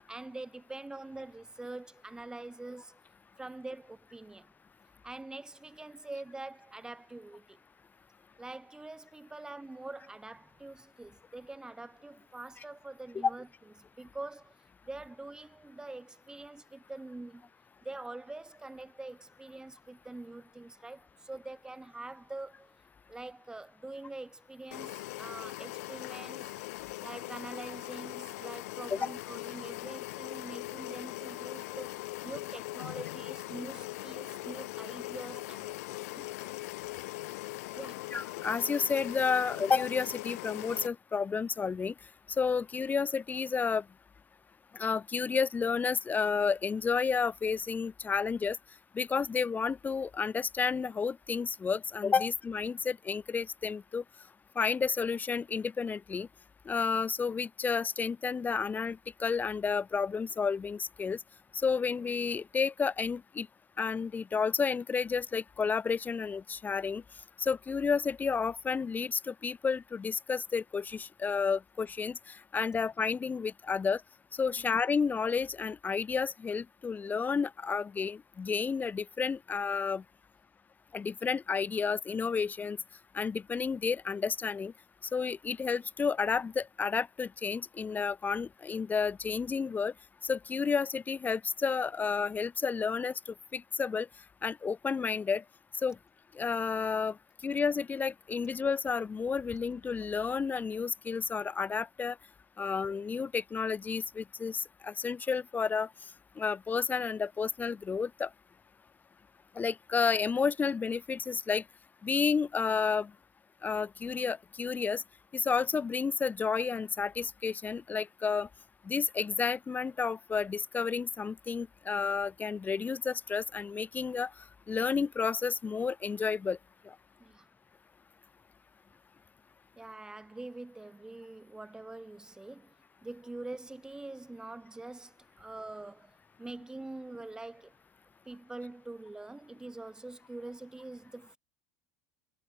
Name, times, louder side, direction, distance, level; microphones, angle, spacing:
voice 1, 0.0-3.0 3.4-4.5 5.0-7.6 8.4-13.5 14.0-14.5 14.8-17.5 17.8-22.8 23.1-26.6 27.0-36.3 37.7-38.1 74.6-74.7 127.2-127.5 129.8-132.7 133.0-137.7 138.3-141.4, right 2 dB, 10° right, 3.6 m, -45 dB
sound 1, 24.7-40.9, left 21 dB, 75° left, 0.5 m, -41 dB
voice 2, 38.1-41.9 42.4-43.8 44.7-48.6 48.9-54.0 54.6-56.3 56.7-61.2 61.5-63.5 63.8-67.0 67.4-74.0 74.4-80.0 80.9-82.8 83.1-84.7 85.1-89.9 90.2-93.1 93.5-94.1 94.4-95.4 95.8-96.0 96.4-97.2 97.4-102.2 102.6-105.9 106.4-108.3 109.6-111.6 112.0-113.1 113.6-115.0 115.3-118.5 118.9-124.3 124.7-126.6, left 5 dB, 20° left, 1.0 m, -31 dB
hypercardioid pair, 100°, 8 cm